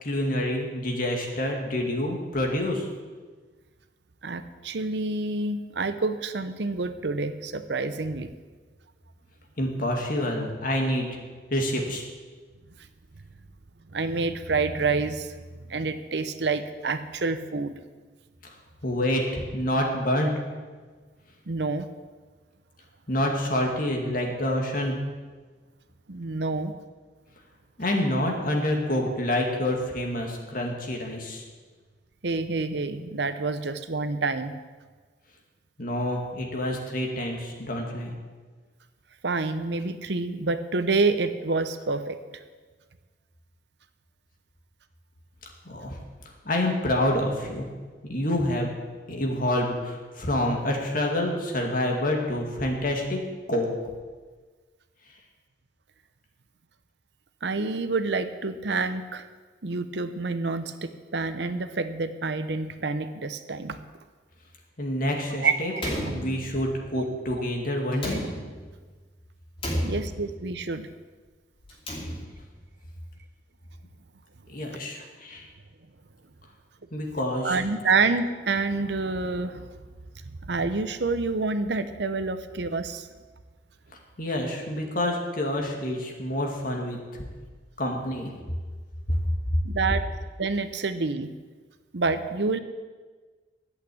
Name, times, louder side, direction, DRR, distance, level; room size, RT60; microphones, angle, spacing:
voice 1, 0.0-2.9 9.6-11.1 11.5-12.0 18.8-20.3 23.1-25.0 27.8-31.4 35.8-38.1 45.7-46.0 46.5-47.7 48.0-48.7 49.1-53.2 53.5-53.7 64.8-65.7 66.1-68.2 74.5-75.4 76.9-77.6 84.2-87.2 87.8-88.3 89.1-89.2, left 1 dB, 50° left, 1 dB, 2.2 m, -27 dB
voice 2, 4.2-8.3 13.9-15.4 15.7-17.7 21.5-21.9 26.1-26.7 32.2-34.5 39.2-42.2 57.4-59.3 59.6-63.8 65.3-65.8 69.8-70.9 77.4-79.7 80.5-83.1 89.6-90.0 90.4-91.3 91.9-92.6, right 3 dB, 70° right, 10 dB, 0.8 m, -28 dB
Slam, 65.8-66.9 67.9-68.8 69.6-70.5 71.6-72.6, equal, 30° left, 2.9 m, -34 dB
11.5 x 8.3 x 8.5 m, 1.4 s
head